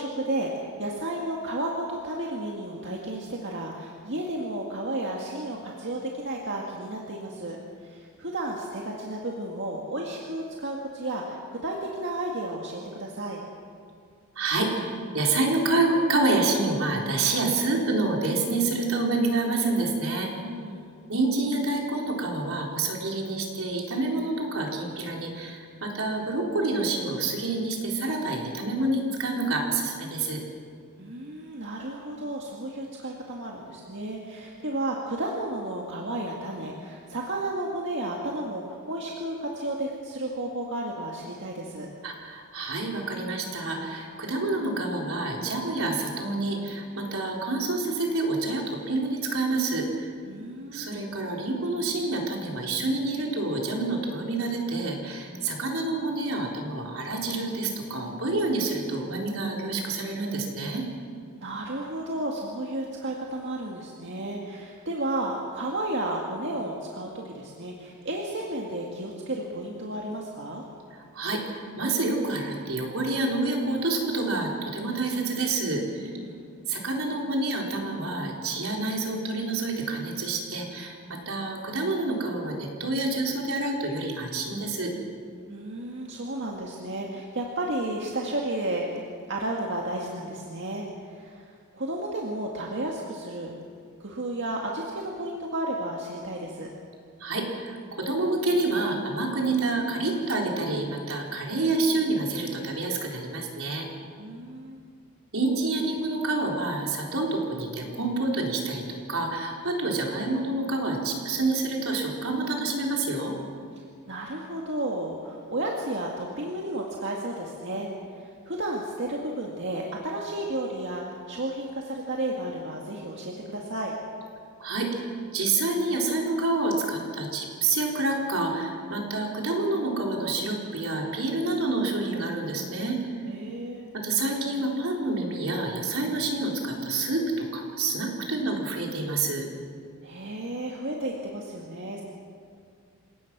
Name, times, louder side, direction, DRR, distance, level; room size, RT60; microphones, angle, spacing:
voice 1, 0.0-7.6 7.8-13.4 20.4-21.0 31.0-41.9 50.3-51.0 61.4-70.7 76.0-76.5 85.5-93.5 94.0-96.7 104.2-104.8 114.1-117.9 118.2-123.9 133.2-133.9 140.0-142.0, right 1 dB, 60° right, -1 dB, 2.1 m, -32 dB
voice 2, 14.4-20.3 21.1-30.4 42.0-50.1 50.7-60.8 71.1-76.2 76.7-84.9 97.2-103.9 105.3-113.4 124.6-133.0 133.9-139.5, right 2 dB, 75° right, 0 dB, 4.0 m, -28 dB
28.0 x 18.0 x 6.2 m, 2.2 s
head